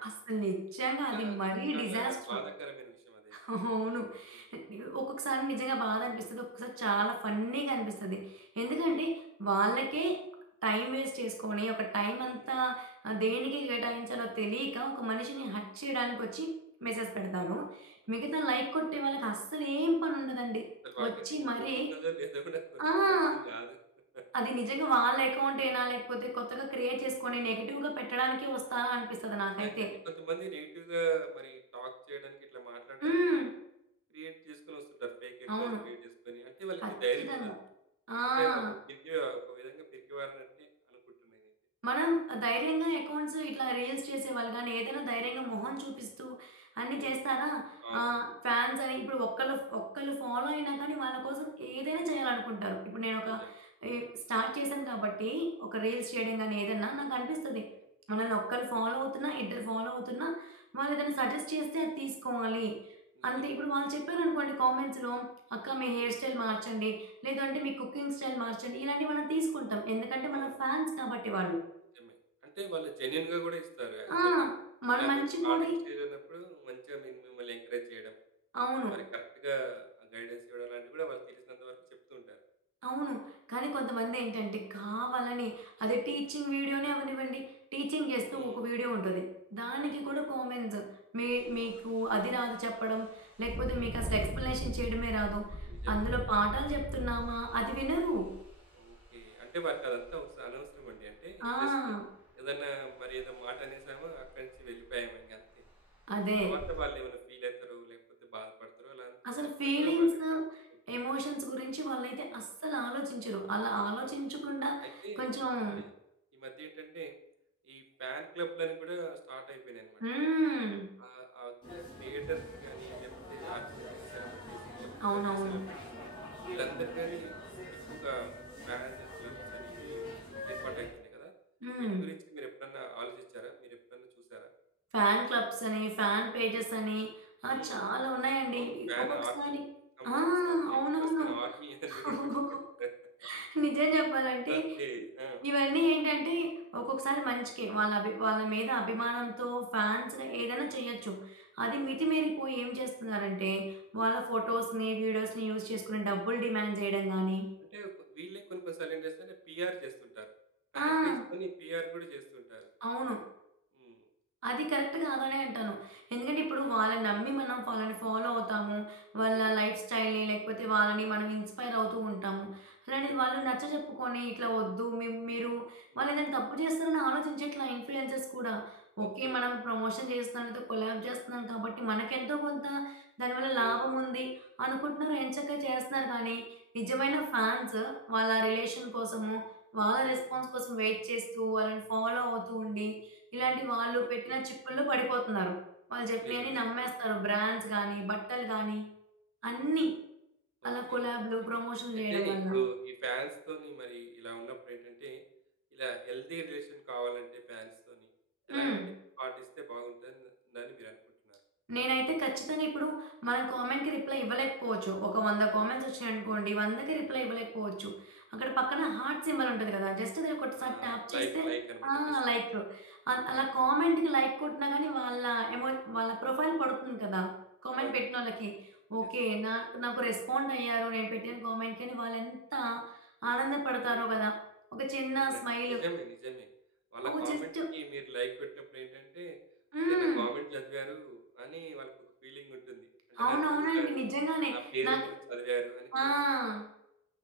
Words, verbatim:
అసలు నిజంగా అది చాలా మరీ చాలా డిజాస్టర్. బాధాకరమైన విషయం అదైతే. అవును. హ్మ్. ఒక్కొక్కసారి నిజంగా బాధనిపిస్తది. ఒక్కొక్కసారి చాలా ఫన్నీగా అనిపిస్తది. ఎందుకంటే వాళ్ళకే టైమ్ వేస్ట్ చేసుకొని, ఒక టైమ్ అంతా ఆహ్, దేనికి కేటాయించాలో తెలియక ఒక మనిషిని హర్ట్ చేయడానికొచ్చి మెసేజ్ పెడతారు. మిగతా లైక్ కొట్టే వాళ్ళకి అస్సలేం పనుండదండి. అసలు వచ్చి వాళ్ళకసలు మరీ గుర్తుంటదో లేదో కూడా ఆ! కొద్దిగా అర్థం కాదు. అది నిజంగా వాళ్ళ అకౌంటేనా? లేకపోతే కొత్తగా క్రియేట్ చేసుకొని నెగెటివ్‌గా పెట్టడానికే వస్తారా అనిపిస్తది నాకైతే. నిజంగానే కొంతమంది నెగెటివ్‌గా మరి టాక్ చేయడానికి, ఇట్లా మాట్లాడడానికి హ్మ్. క్రియేట్ చేసుకొని వస్తుంటారు. ఫేక్ అవును. అకౌంట్స్ క్రియేట్ చేసుకొని. అంటే వాళ్ళకి ధైర్యం ఖచ్చితంగా. ఉండదు. ఆ! అంటే ఒక పిరికి ఒక విధంగా పిరికివారినట్టే అనుకుంటున్నా నేనైతే. మనం ధైర్యంగా అకౌంట్స్ ఇట్లా రీల్స్ చేసేవాళ్ళు గానీ, ఏదైనా ధైర్యంగా మొహం చూపిస్తూ అన్నీ హ్మ్. చేస్తారా? అవును. ఆహ్, ఫ్యాన్స్ అని ఇప్పుడు ఒక్కళ్ళు ఒక్కళ్ళు ఫాలో అయినా కానీ వాళ్ళ కోసం ఏదైనా చేయాలనుకుంటారు. ఇప్పుడు నేనొక నిజమే. ఈ స్టార్ట్ చేశాను కాబట్టి, ఒక రీల్స్ చేయడం గానీ ఏదన్నా నాకనిపిస్తది. మనల్ని ఒక్కళ్ళు ఫాలో అవుతున్నా, ఇద్దరు ఫాలో అవుతున్నా, వాళ్ళేదైనా సజెస్ట్ చేస్తే అది తీసుకోవాలి. అంతే. నిజమే. ఇప్పుడు వాళ్ళు చెప్పారనుకోండి కామెంట్స్‌లో, "అక్క మీ హెయిర్ స్టైల్ మార్చండి, లేదంటే మీ కుకింగ్ స్టైల్ మార్చండి." ఇలాంటివి మనం తీసుకుంటాం. ఎందుకంటే మన అవును. ఫ్యాన్స్ కాబట్టి వాళ్ళు. నిజమే. అంటే వాళ్ళు జెన్యూన్‌గా గూడా ఇస్తారు ఆ! యాక్చువల్‌గా. మన ఇలా మీరు మంచి కోరి స్టార్టింగ్ స్టేజ్ ఉన్నప్పుడు మంచిగా మిమ్ మిమ్మల్ని ఎంకరేజ్ చేయడం. అవును. మరి కరెక్ట్‌గా గైడెన్స్ ఇవ్వడం లాంటివి గూడా వాళ్ళకి తెలిసినంత వరకు చెప్తూ ఉంటారు. అవును. కానీ కొంతమందేంటంటే కావాలని అది టీచింగ్ వీడియోనే అవ్వనివ్వండి, టీచింగ్ చేస్తూ ఒక హ్మ్. వీడియో ఉంటది. దానికి కూడా కామెంట్స్ మీ మీకు అది రాదు చెప్పడం, లేకపోతే మీకసలు ఎక్స్‌ప్లనేషన్ చేయడమే రాదు. నిజమే. అందులో పాఠాలు చెప్తున్నామా అది వినరు. ఓకే. అంటే వారికదంతా అవస అనవసరమండి. అంటే జస్ట్ ఆ! ఏదన్నా మరి ఏదో మాట అనేసామా అక్కడి నుంచి వెళ్ళిపోయాము ఇంగంతే. అదే. తర్వాత వాళ్ళేమైనా ఫీల్ అయితారో, లేకపోతే బాధపడతారో అలాంటి అసలు దాని గురించి కూడా ఫీలింగ్స్, వాళ్ళకి పట్టించుకోరు. ఎమోషన్స్ గురించి వాళ్ళైతే అస్సలు ఆలోచించరు. అలా ఓకే. ఆలోచించకుండా అయితే ఈ కొంచెం మధ్య, ఈ మధ్య ఏంటంటే ఈ ఫ్యాన్ క్లబ్‌లని కూడా స్టార్ట్ అయిపోయినాయన్నమాట. హ్మ్. ఆహ్, ఆ క క్రియేటర్స్‌ని గాని, లేకపోతే ఆ చిన్న చిన్న సెలబ్రిటీస్, లేకపోతే పెద్ద అవునవును. సెలబ్రిటీస్ వీళ్ళందరూ గాని ఎక్కువగా ఫ్యాన్ క్లబ్స్ అనేవి ఏర్పాటయితున్నాయి కదా! వీటి హ్మ్. గురించి మీరెప్పుడన్నా ఆలోచించారా? మీరెప్పుడన్నా చూసారా? ఫ్యాన్ క్లబ్స్ అని, ఫ్యాన్ పేజెస్ అని ఆ! హ్మ్. చాలా ఉన్నాయండి. అవును. Fan army. ఒక్కొక్కసారి సమ్ ఆ! సమ్ ఎయిటీ అవునవును. పర్సెంట్ ఆర్మీ అని గూడా ఉంటుందంట. నిజం చెప్పాలంటే ఓకే. ఆ! ఇవన్నీ ఏంటంటే ఒక్కొక్కసారి మంచికే. వాళ్ళ అభి వాళ్ళ మీద అభిమానంతో ఫ్యాన్స్‌గా ఏదైనా చేయొచ్చు. అది మితిమీరిపోయి ఏం చేస్తున్నారంటే వాళ్ళ ఫోటోస్‌ని, వీడియోస్‌ని యూజ్ చేసుకొని డబ్బులు డిమాండ్ చేయడం గాని అంటే ఒక వీళ్ళే కొన్ని కొన్ని సార్లు ఏం చేస్తారంటే పీఆర్ చేస్తుంటారు. ఆ! ఫ్యాన్ పేజ్‌తోని పీఆర్ గూడా చేస్తుంటారు. అవును. హ్మ్. అది కరెక్ట్ కాదనే అంటాను. ఎందుకంటే ఇప్పుడు వాళ్ళని నమ్మి మనం వాళ్ళని ఫాలో అవుతాము. వాళ్ళ లైఫ్ స్టైల్‌ని లేకపోతే వాళ్ళని మనం ఇన్‌స్పైర్ అవుతూ ఉంటాము. అలాంటిది వాళ్ళు నచ్చచెప్పుకొని ఇట్లా వద్దు మీ మీరు వాళ్ళేదైనా తప్పు చేస్తారని ఆలోచించట్లా ఇన్‌ఫ్లుయెన్సర్స్ కూడా. ఓకే. ఓకే. మనం ప్రమోషన్ చేస్తున్నాం లేదా కొలాబ్ చేస్తున్నాం కాబట్టి మనకెంతో కొంత దానివల్ల హ్మ్. లాభం ఉంది అనుకుంటున్నారు. ఎంచక్కా చేస్తున్నారు కానీ నిజమైన ఫ్యాన్స్ వాళ్ళ రిలేషన్ కోసము, వాళ్ళ హ్మ్. రెస్పాన్స్ కోసం వెయిట్ చేస్తూ వాళ్ళని ఫాలో అవుతూ ఉండి ఇలాంటి వాళ్ళు ఓకే. పెట్టిన చిక్కుల్లో పడిపోతున్నారు. వాళ్ళు చెప్పినయన్ని నిజమే. నిజమే. నమ్మేస్తారు. బ్రాండ్స్ గాని, బట్టలు గాని అన్నీ. అలా ఓకే. కొలాబ్‌లు, ఓకే. ప్రమోషన్‌లు అయితే జేయడం వల్ల. ఇప్పుడు ఈ ఫ్యాన్స్‌తోని మరి ఇలా ఉన్నప్పుడేంటంటే, ఇలా హెల్తీ రిలేషన్ కావాలంటే ఫ్యాన్స్‌తోని ఎలాంటి హ్మ్. టిప్స్ పాటిస్తే బాగుంటుందని మీరనుకుంటున్నారు? నేనైతే ఖచ్చితంగా ఇప్పుడు మనం కామెంట్‌కి రిప్లై ఇవ్వలేకపోవచ్చు. ఒక వంద కామెంట్స్ వచ్చినాయనుకోండి, వందకి రిప్లై ఇవ్వలేకపోవచ్చు. అక్కడ పక్కన హార్ట్ సింబల్ ఉంటది కదా! జస్ట్ అది ఆ! ఒకసారి ట్యాప్ లైక్, చేస్తే లైక్ అన్నమాట. ఆ! Just like. అ అలా కామెంట్‌కి లైక్ కొట్టినా గాని వాళ్ళ ఎమో వాళ్ళ ప్రొఫైల్ పడుతుంది కదా! కామెంట్ అవును. పెట్టినోళ్ళకి. యెస్. ఓకే. నాకు నాకు రెస్పాండ్ అయ్యారు. నేను పెట్టిన కామెంట్‌కి అని వాళ్ళెంత ఆనందపడతారో గదా! ఒక చిన్న అవునండి. స్మైల్. నిజమే. నిజమే. వాళ్ళ ఒక జస్ట్ కామెంట్‌కి మీరు లైక్ కొట్టినప్పుడేంటంటే, అంటే నా హ్మ్. కామెంట్ చదివారు అని వాళ్ళకొక ఫీలింగుంటుంది. అంటే నన్ను అవునవునండి. చూసారు, నిజంగానే. నా పేరు నాకు కూడా చదివారు అని ఆ! కూడా ఉంటుంది.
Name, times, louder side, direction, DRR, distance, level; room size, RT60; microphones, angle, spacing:
voice 1, 0.0-2.4 3.3-9.1 9.4-10.2 10.6-16.5 16.8-20.7 21.0-21.9 22.8-23.4 24.3-29.9 33.0-33.5 35.5-35.8 36.8-36.9 37.3-37.5 38.1-38.7 41.8-57.7 58.1-62.8 63.2-71.6 74.1-74.5 74.8-75.8 78.5-79.0 82.8-83.2 83.5-87.5 87.7-90.9 91.1-98.3 101.4-102.1 106.1-106.5 109.2-110.4 110.9-114.9 115.2-115.8 120.0-120.9 125.0-125.6 131.6-132.1 134.9-137.1 137.4-139.6 140.0-141.3 141.9-142.6 143.2-144.7 145.4-157.5 160.7-161.2 162.8-163.2 164.4-186.4 186.7-189.4 189.7-193.0 193.3-195.6 195.9-198.8 199.4-199.9 200.6-202.5 208.5-208.9 211.7-221.5 221.8-227.3 227.6-228.6 228.9-234.4 234.7-235.8 237.0-237.7 239.7-240.3 243.2-244.5 244.8-245.0 245.9-246.6, right 2 dB, 80° right, 2 dB, 1.9 m, -32 dB
voice 2, 1.7-3.3 4.3-4.4 8.6-9.0 12.4-12.5 17.4-17.5 20.8-23.8 24.1-24.2 27.3-27.4 29.4-33.5 34.1-37.5 38.4-41.5 46.9-47.2 47.8-48.1 53.2-53.5 55.9-56.0 57.7-57.8 63.2-63.4 65.9-66.2 70.3-70.7 72.0-72.2 72.4-74.3 74.9-78.2 78.9-81.8 82.1-82.4 88.3-88.7 89.8-90.0 91.6-91.7 93.9-94.3 95.7-96.1 98.7-101.7 102.4-105.6 106.4-108.0 108.3-110.2 112.1-112.4 114.0-114.2 114.8-115.9 116.3-117.2 117.7-120.0 121.0-121.5 122.0-124.9 125.3-125.6 126.5-127.3 127.7-128.3 128.7-130.1 130.4-131.3 131.8-134.5 137.5-137.8 138.5-139.5 140.0-142.3 142.8-142.9 144.5-145.4 151.6-152.1 156.7-156.8 157.7-160.3 160.7-162.7 163.7-164.1 166.4-166.5 169.3-169.6 173.1-173.2 175.9-176.1 179.0-179.4 183.5-183.9 187.0-187.2 190.0-190.2 194.0-194.4 196.2-196.9 200.6-201.1 201.9-205.2 205.7-208.1 208.5-208.7 209.2-211.0 211.3-211.4 217.0-217.1 220.5-222.2 223.3-223.5 227.7-228.1 229.0-229.1 233.8-234.1 235.1-236.5 236.9-239.4 239.9-244.0 244.5-246.1, right 4 dB, 60° right, 6 dB, 1.1 m, -40 dB
Engine, 91.3-91.5 92.0-92.1 93.4-99.1 100.0-100.1 100.6-101.3 103.1-103.2 103.6-103.7 104.2-104.3 104.6-105.1 105.6-105.8 106.4-106.8, equal, 10° right, 2.3 m, -39 dB
sound 1, 121.6-130.9, left 1 dB, 25° left, 2.4 m, -45 dB
8.0 x 6.7 x 3.9 m, 0.77 s
head